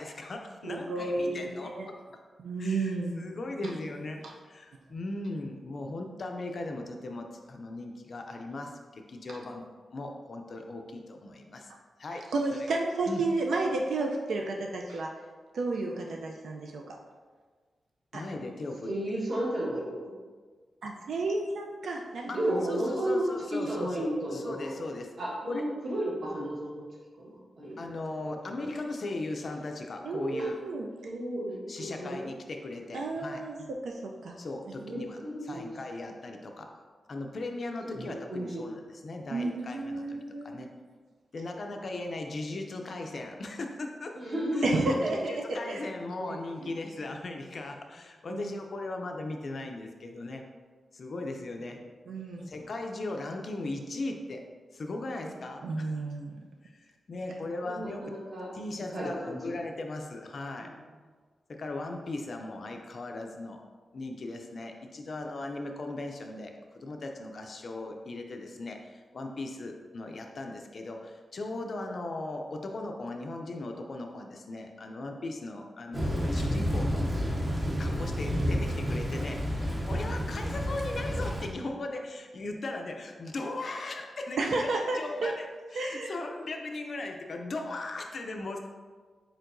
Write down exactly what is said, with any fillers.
ですか？何回見てんの？すごいですよね。うん、もう本当アメリカでもとてもあの人気があります。劇場版も本当に大きいと思います。はい。この下の写真で前で手を振ってる方たちはどういう方たちなんでしょうか？前で手を振る。声優さんじゃない？あ、声優さんか。なるほど。そうそうそうそうそうそうですそうです。あ、これ黒いのか花園の月かな。あのアメリカの声優さんたちがこういう試写会に来てくれて、はい。そっかそっか。そう時にはサイン会やったりとか、あのプレミアの時は特にそうなんですね。だいいっかいめの時とかね。でなかなか言えない呪術廻戦。呪術廻戦も人気ですアメリカ。私はこれはまだ見てないんですけどね。すごいですよね。うん、世界中をランキングいちいってすごくないですか？うん、ね、これはよく T シャツが売られてます。はい。それからワンピースはもう相変わらずの人気ですね。一度あのアニメコンベンションで子供たちの合唱を入れてですね、ワンピースのやったんですけど、ちょうどあの男の子が日本人の男の子がですね、あのワンピースのあの主人公の格好して出てきてくれてね、俺は海賊王になるぞって日本語で言ったらね、ドワーってね、さんびゃくにんぐらいとかドワーってね、もう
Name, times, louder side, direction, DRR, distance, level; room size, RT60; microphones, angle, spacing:
voice 1, 0.0-1.7 2.6-9.6 9.9-11.7 12.0-12.2 12.5-12.7 13.1-13.2 18.1-19.2 22.3-22.4 22.6-25.1 25.5-25.6 27.8-30.6 31.7-33.4 34.4-36.7 37.1-40.2 40.4-40.7 41.3-44.1 45.1-50.4 50.9-51.8 52.5-54.4 54.7-55.9 56.6-58.1 58.5-60.7 61.5-63.6 63.9-77.0 77.8-79.4 79.9-88.6, left 2 dB, 45° left, 3 dB, 0.4 m, -38 dB
voice 2, 0.6-1.9 2.4-3.3 3.6-3.7 4.2-4.3 12.3-15.1 15.5-17.0 18.1-18.2 20.8-22.4 30.0-30.9 32.9-33.6 33.8-34.4 39.3-40.7 44.6-45.9 46.2-46.7 48.3-48.6 52.1-52.5 55.6-56.4 84.4-85.3 85.8-86.2, right 2 dB, 80° right, 0 dB, 0.4 m, -32 dB
voice 3, 18.8-20.0 22.3-24.8 25.2-26.8 27.2-27.3 27.6-27.8 31.0-32.2 34.8-35.7 37.8-38.6 44.1-45.0 55.2-55.3 57.6-58.5 58.9-59.4 60.6-60.8, right 1 dB, 45° right, -6 dB, 1.4 m, -32 dB
Thunder / Rain, 75.9-81.5, equal, 20° right, 0.6 m, -30 dB
4.5 x 4.4 x 2.6 m, 1.5 s
wide cardioid pair, 175°, 0 cm